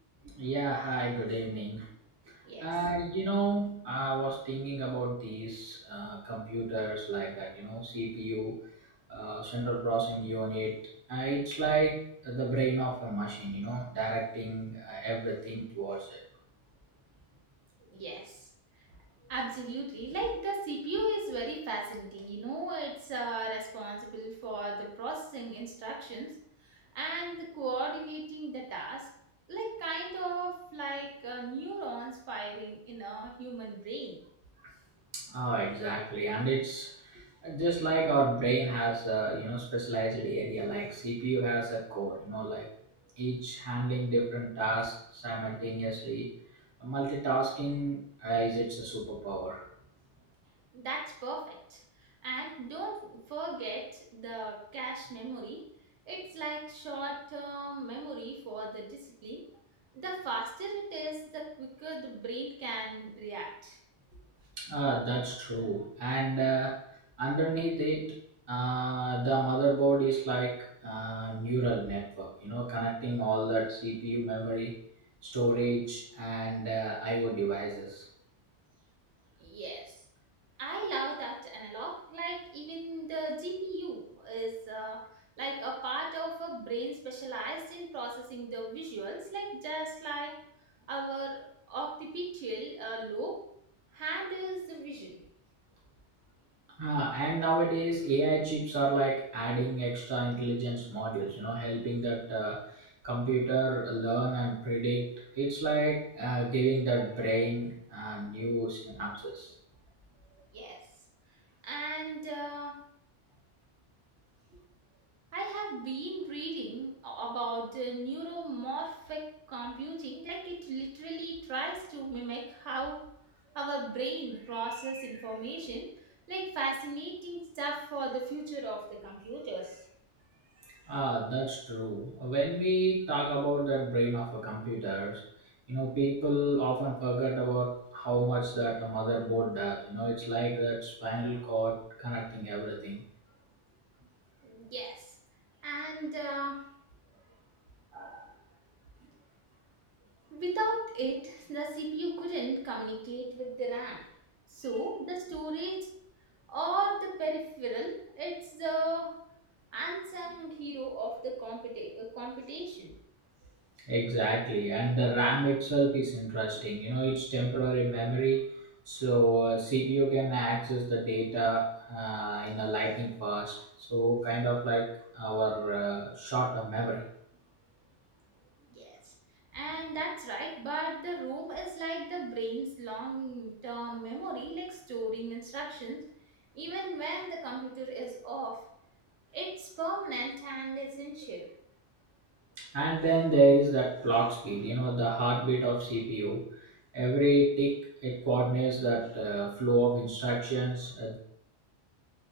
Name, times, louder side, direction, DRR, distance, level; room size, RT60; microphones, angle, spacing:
voice 1, 0.3-1.9 2.6-8.6 9.1-10.8 11.1-16.2 35.1-42.7 43.2-46.3 46.8-49.6 64.6-66.8 67.2-68.1 68.5-74.7 75.2-78.0 96.8-105.1 105.3-109.5 130.9-135.2 135.7-143.0 147.9-148.3 163.9-174.9 175.1-177.1 192.6-201.2, right 2 dB, 30° right, -5 dB, 0.5 m, -30 dB
voice 2, 17.9-18.4 19.3-26.3 26.9-29.1 29.5-34.2 50.7-51.8 52.2-55.6 56.1-59.4 59.9-63.8 79.4-79.9 80.6-85.0 85.4-90.3 90.9-93.4 93.9-95.2 110.5-110.8 111.6-112.8 115.3-123.0 123.5-125.9 126.3-129.8 130.6-130.7 144.4-145.0 145.6-146.6 150.3-154.1 154.5-155.8 156.5-159.2 159.7-162.9 178.7-179.0 179.5-186.0 186.5-188.6 189.3-191.5, right 2 dB, 80° right, 1 dB, 0.9 m, -37 dB
2.3 x 2.2 x 2.7 m, 0.71 s
omnidirectional pair, 1.2 m